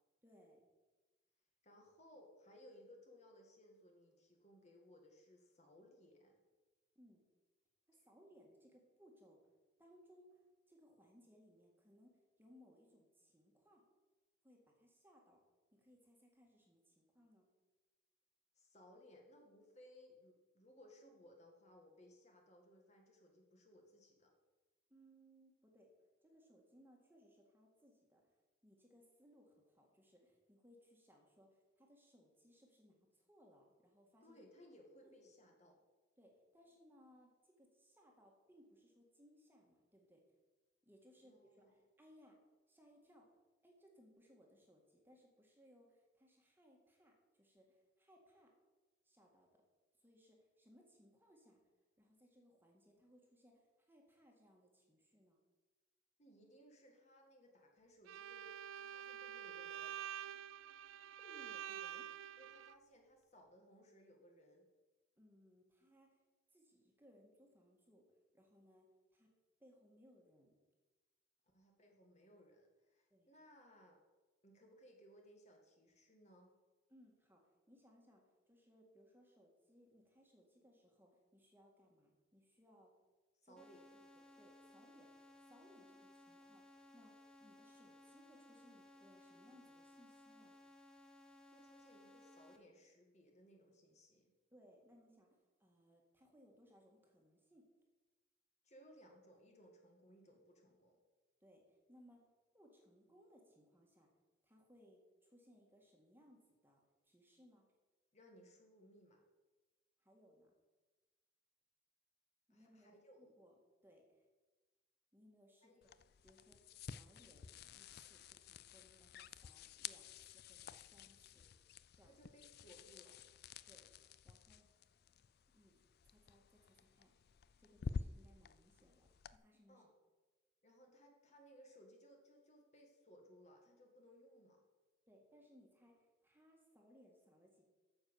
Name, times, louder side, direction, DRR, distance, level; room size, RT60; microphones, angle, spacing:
voice 1, 0.2-0.6 6.9-7.2 7.9-9.4 9.8-13.8 14.4-15.4 15.7-17.5 24.9-25.9 26.2-34.4 35.0-35.3 36.2-40.2 40.8-42.4 42.7-43.3 43.6-48.5 49.0-49.5 50.0-51.6 52.0-55.4 61.2-62.1 65.2-66.2 66.5-68.0 68.3-69.3 69.6-70.6 73.1-73.3 76.9-82.9 83.4-83.6 83.9-90.6 94.5-97.6 101.4-102.3 102.5-104.1 104.4-107.7 110.0-110.5 112.5-113.5 113.8-114.2 115.1-115.9 116.2-116.6 116.9-117.4 117.7-121.5 121.9-122.2 123.7-123.9 124.2-125.0 125.5-127.1 127.6-129.9 135.1-137.6, equal, 10° right, 0 dB, 1.8 m, -67 dB
voice 2, 1.6-6.4 18.5-24.3 34.2-35.8 41.2-41.7 56.2-59.9 62.4-64.6 71.5-74.0 74.4-76.6 83.4-83.9 91.5-94.3 98.6-101.0 108.1-109.2 112.5-113.3 115.6-115.8 122.0-123.2 129.7-129.9 130.6-134.6, equal, 35° left, 2 dB, 1.8 m, -63 dB
Bowed string instrument, 58.1-62.8, right 9 dB, 85° right, 0.3 m, -48 dB
sound 1, 83.6-92.6, left 1 dB, 5° left, 0.9 m, -62 dB
sound 2, 115.8-129.4, left 6 dB, 55° left, 0.4 m, -51 dB
9.1 x 7.2 x 7.0 m, 1.2 s
head